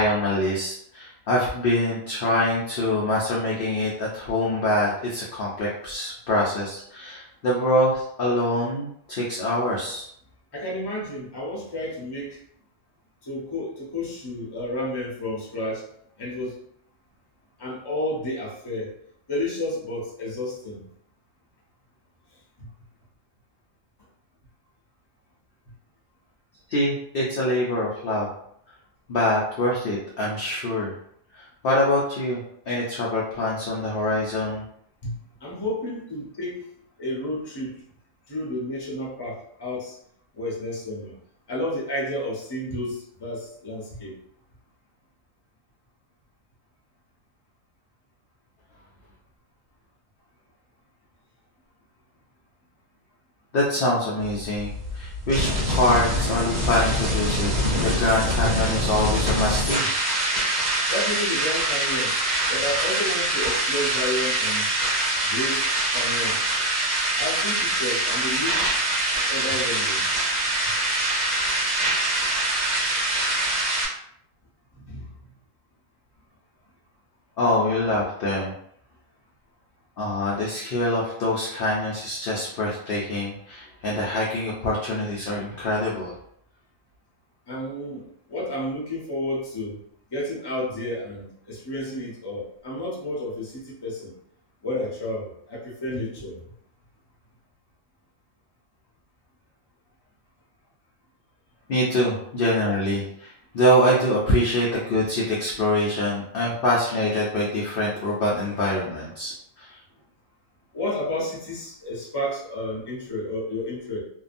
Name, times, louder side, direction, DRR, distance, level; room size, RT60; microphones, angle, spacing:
voice 1, 0.0-10.0 26.7-28.3 29.1-30.9 31.3-32.4 32.7-34.6 53.5-57.5 57.8-59.9 77.4-78.5 80.0-86.2 101.7-109.8, left 1 dB, 60° left, -5 dB, 0.6 m, -24 dB
voice 2, 10.5-12.4 13.2-15.8 16.2-16.6 17.6-18.9 19.3-20.8 22.6-22.7 35.0-36.6 37.0-37.7 38.3-39.9 40.3-41.1 41.5-44.1 60.9-62.1 62.5-64.7 65.2-66.4 67.2-68.6 69.3-70.0 74.7-75.1 87.5-88.0 88.3-89.8 90.1-94.1 94.6-96.4 110.7-114.0, left 1 dB, 25° left, -5 dB, 0.7 m, -31 dB
sound 1, 54.2-73.9, right 1 dB, 60° right, 1.2 m, -24 dB
2.7 x 2.2 x 2.5 m, 0.69 s
omnidirectional pair, 1.3 m